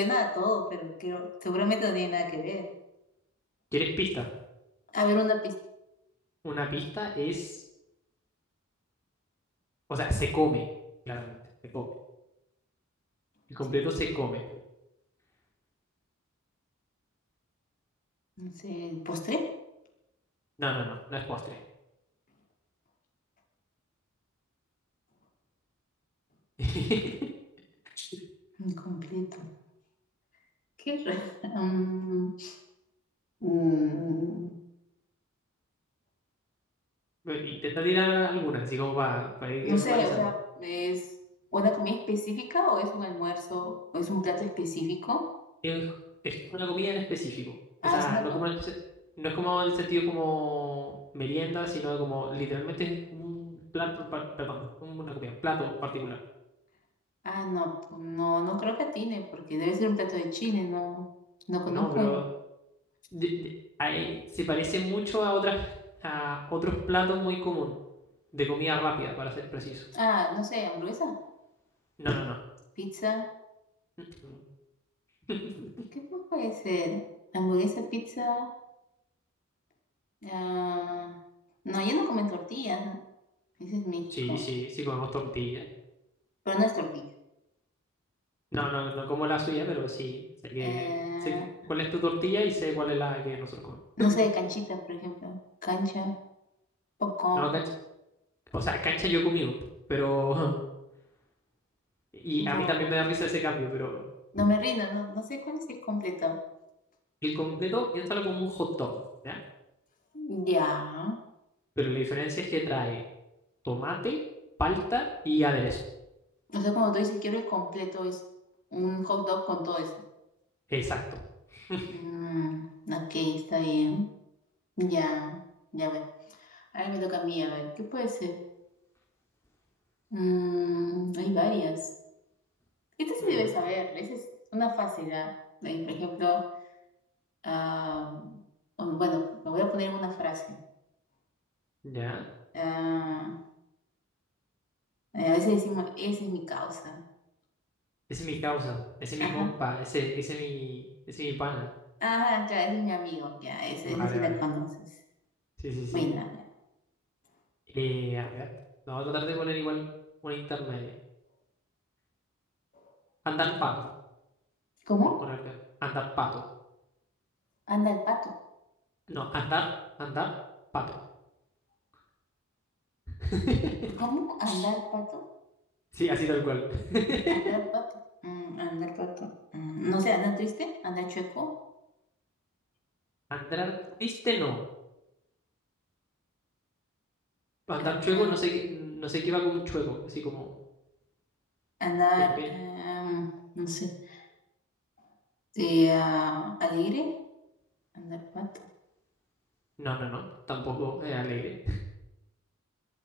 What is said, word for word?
Suena a todo, pero quiero, seguramente no tiene nada que ver. ¿Quieres pista? A ver, una pista. Una pista es... O sea, se come, claramente, se come. El completo se come. No sé, ¿postre? No, no, no, no es postre. Incompleto. Qué raro. Um, um. Intenta tirar alguna, así como para, para ir. No sé, o sea, ¿es una comida específica o es un almuerzo o es un plato específico? Es, es una comida en específico. O ah, sea, no, como el, no es como el sentido como merienda, sino como literalmente un plato, perdón, una comida, un plato particular. Ah, no, no, no creo que atine, porque debe ser un plato de Chile, no, no conozco. No, pero de, de, hay, se parece mucho a otras, a otros platos muy comunes, de comida rápida, para ser preciso. Ah, no sé, ¿hamburguesa? No, no, no. ¿Pizza? ¿Qué puede ser? ¿Hamburguesa, pizza? Uh, no, yo no comen tortillas, ¿no? Ese es mi... Sí, sí, sí comemos tortillas. Pero no es tortilla. No, no, no como la suya, pero sí. Sé que, eh... sé cuál es tu tortilla y sé cuál es la que nosotros comemos. No sé, canchita, por ejemplo. Cancha. O con... No, cancha. O sea, cancha yo he comido, pero... Y no. A mí también me da risa ese cambio, pero... No me rindo, no, no sé cuál es el completo. El completo, piénsalo como un hot dog, ¿ya? Ya. Pero la diferencia es que trae tomate, palta y aderezo. O sea, cuando tú dices quiero el completo, es un hot dog con todo eso. Exacto. mm, ok, está bien. Ya, ya veo. Ahora me toca a mí, a ver, ¿qué puede ser? Mm, hay varias. Esta sí debes saber, esa es una facilidad. Por ejemplo, uh, bueno, me voy a poner una frase. Ya. Uh, a veces decimos, esa es mi causa. Esa es mi causa, ese es mi compa, ese, ese es mi, ese es mi pana. Ah, ya, ese es mi amigo, ya, ese, ese sí la conoces. Sí, sí, sí. Buena. Eh, a ver, vamos a tratar de poner igual una intermedia. Anda el pato. ¿Cómo? Anda el pato. Anda el pato. No, andar, andar, pato. ¿Cómo? ¿Andar pato? Sí, así tal cual. ¿Andar pato? Mm, andar pato. Mm, no sé, ¿andar triste? ¿Andar chueco? Andar triste no. Andar chueco no sé, no sé qué va con un chueco, así como... Andar, um, no sé. De, uh, ¿alegre? Andar pato. No, no, no, tampoco es alegre.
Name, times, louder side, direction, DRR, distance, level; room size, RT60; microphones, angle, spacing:
voice 1, 0.0-2.7 4.9-5.5 14.0-14.1 18.4-19.4 28.6-29.5 30.9-32.6 33.4-34.6 39.6-41.0 41.5-45.2 47.8-48.4 57.2-61.1 61.5-62.2 69.9-71.2 72.8-73.2 76.1-77.0 77.3-78.5 80.2-81.2 81.7-83.0 83.6-84.4 86.5-87.0 90.6-91.5 94.0-96.1 97.0-97.5 102.4-102.9 104.3-106.4 110.1-111.2 116.5-118.2 118.7-119.9 121.9-124.1 124.8-125.4 125.7-126.0 126.5-128.4 130.1-131.8 133.1-134.2 134.5-135.3 135.6-136.4 137.4-138.4 138.8-140.6 142.5-143.4 145.1-147.0 149.2-149.5 152.0-154.7 155.9-156.4 164.9-165.1 167.7-168.3 174.0-175.2 177.3-177.6 178.2-181.5 187.8-188.4 191.8-193.3 193.6-194.3 195.6-197.1 197.9-198.5, left 2 dB, 40° left, 2 dB, 5.2 m, -30 dB
voice 2, 3.7-4.3 6.4-7.6 9.9-10.6 11.1-11.4 11.7-11.8 13.5-14.4 20.6-21.6 26.6-27.3 37.2-40.2 45.6-45.9 46.2-47.5 47.9-48.7 49.2-56.2 61.7-62.2 63.1-63.5 63.8-65.7 66.0-67.7 68.3-69.8 72.0-72.4 74.2-74.4 75.3-75.8 84.1-85.7 88.5-91.4 91.7-94.2 97.3-97.6 98.5-99.5 99.9-100.6 102.1-104.1 107.2-109.4 111.8-113.0 113.6-114.2 114.6-115.8 120.7-121.2 121.5-122.0 133.2-133.6 141.8-142.2 148.1-151.7 153.8-154.4 155.6-156.0 157.7-158.5 158.9-159.9 160.2-160.9 163.2-163.9 165.2-165.4 165.8-166.4 169.1-169.7 170.0-170.3 170.7-171.0 173.2-174.0 174.5-174.7 175.9-177.4 183.3-183.7 184.0-184.6 187.7-190.5 192.2-192.5 199.8-201.8, left 1 dB, 15° left, -1 dB, 4.1 m, -31 dB
25.0 x 21.0 x 5.9 m, 0.89 s
head